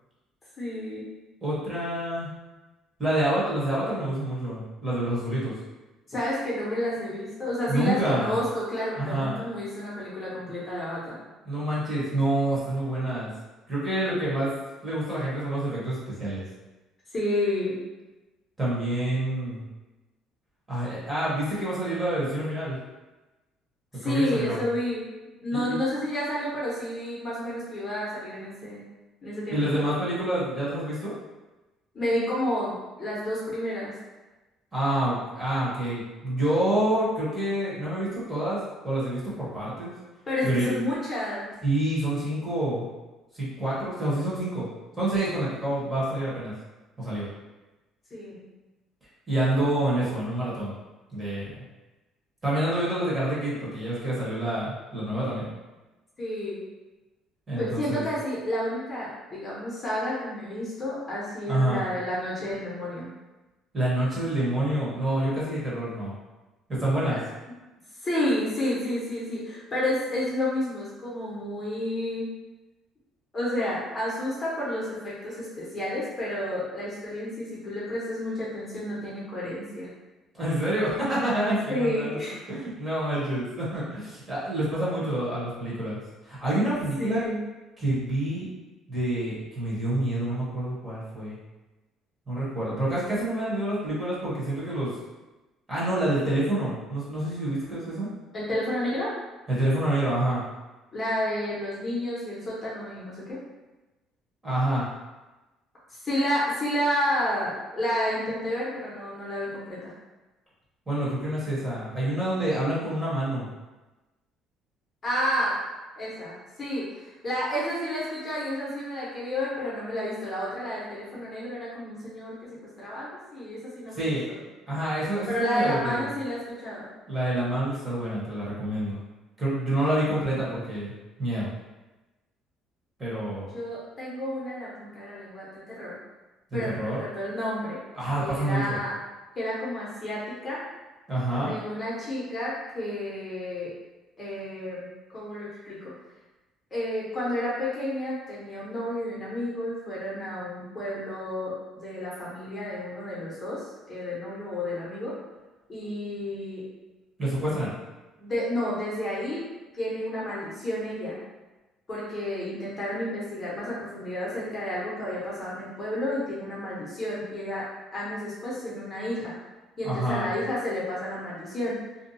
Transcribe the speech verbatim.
Sí. Otra. La de Avatar, las de Avatar me gustan mucho. Las de los azuritos. Sabes que no me las he visto, o sea, sí las Nunca. conozco, claro, pero nunca Ajá. me he visto una película completa de Avatar. No manches, no, están muy buenas. Creo que lo que más le gusta a la gente son los efectos especiales. Sí, También. Ay, ah, ¿viste que va a salir la versión final? Creo que ya sí, eso salió. vi. No, Y, y, no sé si ya salió, pero sí vi más o menos que iba a salir en ese, en ese y las tiempo. demás películas, ¿ya te las has visto? Me vi como las dos primeras. Ah, ok, ah, ok. Yo creo que no me he visto todas, o las he visto por partes. Pero es que Pero son muchas. sí, son cinco. Sí, cuatro. No, sí son cinco. Son seis con la que acabo- va a salir apenas. O salió. Sí. Y ando en eso, en un maratón. De. También ando viendo las de Karate Kid, porque ya ves que ya salió la, la nueva también. Sí. Pe- Siento que Entonces. así, la única, digamos, saga que me he visto ha sido Ajá. la de La Noche del Demonio. La noche del demonio. No, yo casi de terror no. Están buenas. Sí, sí, sí, sí, sí. Pero es, es lo mismo, es como muy. O sea, asusta por los efectos especiales, pero la historia en sí, si tú le prestas mucha atención, no tiene coherencia. ¿En serio? Qué Sí, mal. No manches. Ah, les pasa mucho a las películas. Hay una película sí. que vi de que me dio miedo, no me acuerdo cuál fue. No recuerdo. Pero casi, casi no me dan miedo las películas porque siento que los. Ah, no, la del teléfono. No, no sé si viste qué es eso. ¿El teléfono negro? El teléfono negro, ajá. La de los niños y el sótano y no sé qué. Ajá. Sí la, sí la, la intenté ver, pero no, no la vi completa. Bueno, creo que no es esa. Hay una donde hablan con una mano. Ah, esa, sí. La, esa sí la he escuchado y esa sí me la he querido ver, pero no me la he visto. La otra, la del teléfono negro, era como un señor que secuestraba algo, sí, esa sí no me he Sí. visto. Ajá, eso, eso Pero está la de medio la mano sí creepy. la he escuchado. La de la mano está buena, te la recomiendo. Creo, yo no la vi completa porque miedo. Pero. Yo tengo una en la punta de la lengua de terror, ¿De pero no terror? recuerdo el nombre, Ah, que pasa mucho. era, que era como asiática, de Ajá. una chica que, eh, ¿cómo lo explico? Eh, cuando era pequeña tenía un novio y un amigo y fueron a un pueblo de la familia de uno de los dos, eh, del novio o del amigo, y Lo secuestran. de, no, desde ahí tiene una maldición ella porque intentaron investigar más a profundidad acerca de algo que había pasado en el pueblo y tiene una maldición y ella años después tiene una hija y entonces a la Ajá. hija se le pasa la maldición.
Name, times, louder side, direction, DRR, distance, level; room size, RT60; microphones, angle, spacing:
voice 1, 0.6-1.0 6.1-11.1 17.1-17.8 23.9-25.1 25.4-28.8 29.2-29.7 31.9-33.9 40.3-41.5 48.1-48.4 56.2-56.6 57.6-63.1 67.1-67.2 68.0-72.3 73.3-79.9 81.7-82.4 87.0-87.4 98.3-99.1 100.9-103.4 105.9-109.9 115.0-115.6 116.0-122.3 122.8-124.4 125.3-126.9 133.5-136.0 136.5-137.8 138.1-138.9 139.4-140.6 141.3-143.7 144.2-145.9 146.7-155.1 155.7-156.6 158.2-159.4 159.7-161.2 161.9-167.6 167.9-169.3 169.8-171.8, left 1 dB, 25° left, -7 dB, 0.8 m, -31 dB
voice 2, 1.4-2.3 3.0-5.5 7.7-8.3 9.0-9.4 11.4-13.3 13.7-14.5 14.8-16.4 18.6-19.6 20.7-22.8 24.0-24.6 25.5-25.8 29.5-31.1 34.7-38.6 38.8-39.9 40.4-40.7 41.6-42.8 43.3-44.7 45.0-46.5 47.0-47.3 49.3-50.7 51.1-51.6 52.4-55.5 57.5-58.0 61.5-61.8 63.7-66.1 66.7-67.2 80.3-82.2 82.5-86.0 86.2-87.3 87.8-88.5 88.9-91.4 92.3-94.9 95.7-98.1 99.5-100.4 104.4-104.9 110.9-113.5 123.9-124.2 124.7-126.0 127.1-129.0 129.4-130.9 131.2-131.5 133.0-133.5 136.5-137.0 137.9-138.8 141.1-141.6 157.2-157.7 169.8-170.3, right 1 dB, 20° right, -8 dB, 1.0 m, -27 dB
2.6 x 2.3 x 2.6 m, 1.1 s
cardioid pair, 140°, 0 cm